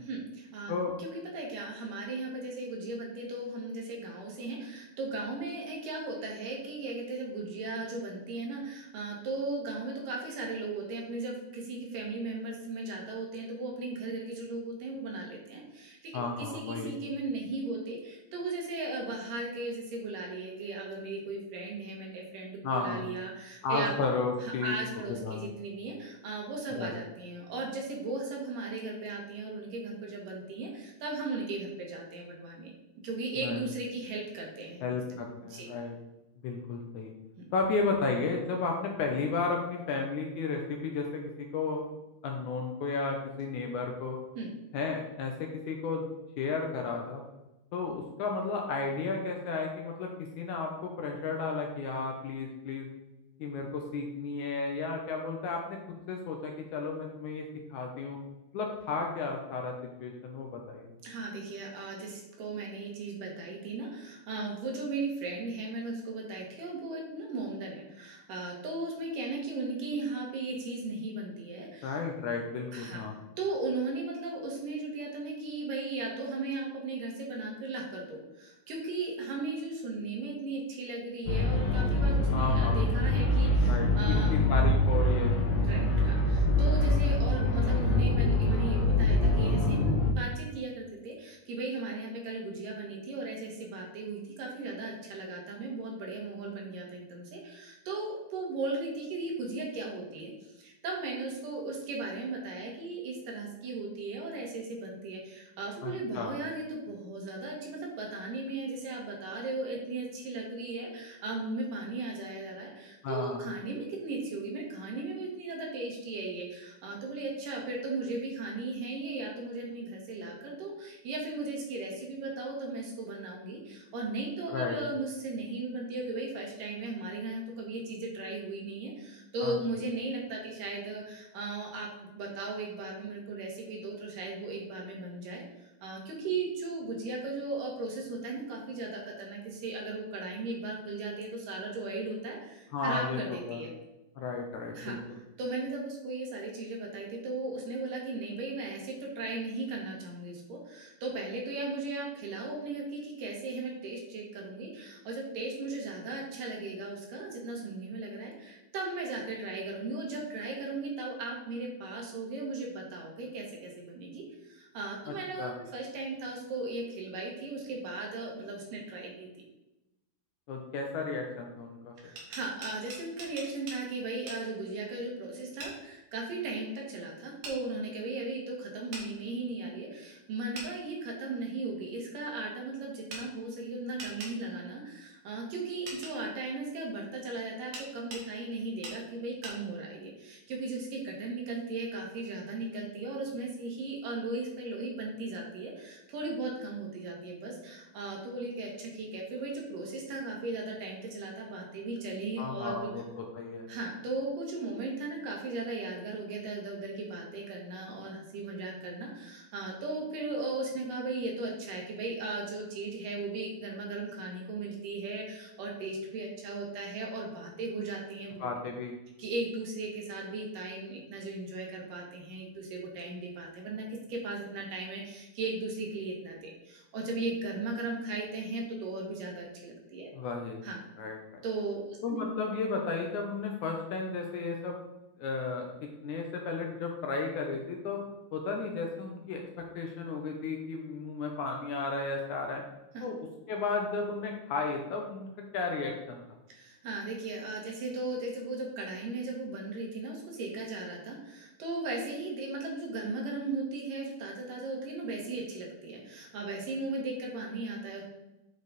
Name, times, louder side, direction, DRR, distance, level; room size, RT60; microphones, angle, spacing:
voice 1, 0.0-0.7 1.0-23.9 24.4-32.7 33.0-35.0 35.5-35.7 37.4-37.5 44.4-44.5 61.0-71.9 72.7-73.0 73.4-84.4 85.6-143.7 144.7-145.0 145.4-169.3 172.0-202.9 203.7-218.5 219.2-230.1 230.6-230.8 231.4-232.2 242.9-243.1 246.5-258.0, right 3 dB, 70° right, -1 dB, 3.1 m, -37 dB
voice 2, 16.1-16.9 22.6-23.1 23.6-25.5 26.7-26.9 33.4-33.6 34.8-36.0 36.4-37.1 37.5-41.8 42.2-44.2 44.7-46.1 46.4-47.2 47.7-52.9 53.4-55.8 56.1-58.2 58.5-59.7 60.0-60.9 71.8-73.2 82.3-82.9 83.7-85.8 105.8-106.3 113.0-113.4 124.5-124.8 129.4-129.6 142.7-143.6 144.2-145.2 165.1-165.5 170.5-172.1 202.4-203.7 218.4-219.0 230.1-230.6 231.0-231.4 232.0-234.8 235.2-238.0 238.3-239.4 239.8-242.6 243.0-243.2 243.5-246.2, left 4 dB, 75° left, 2 dB, 2.0 m, -33 dB
sound 1, 81.3-90.1, left 1 dB, 90° left, 3.0 m, -25 dB
sound 2, 172.0-173.8 174.3-174.4 175.6-175.8 177.4-177.6 178.9-179.1 180.5-180.7 183.1-183.2 184.0-184.3 185.9-186.1 187.7-188.3 188.8-189.0 189.4-189.6, right 2 dB, 55° right, 2.8 m, -41 dB
8.6 x 4.9 x 4.0 m, 0.96 s
omnidirectional pair, 4.1 m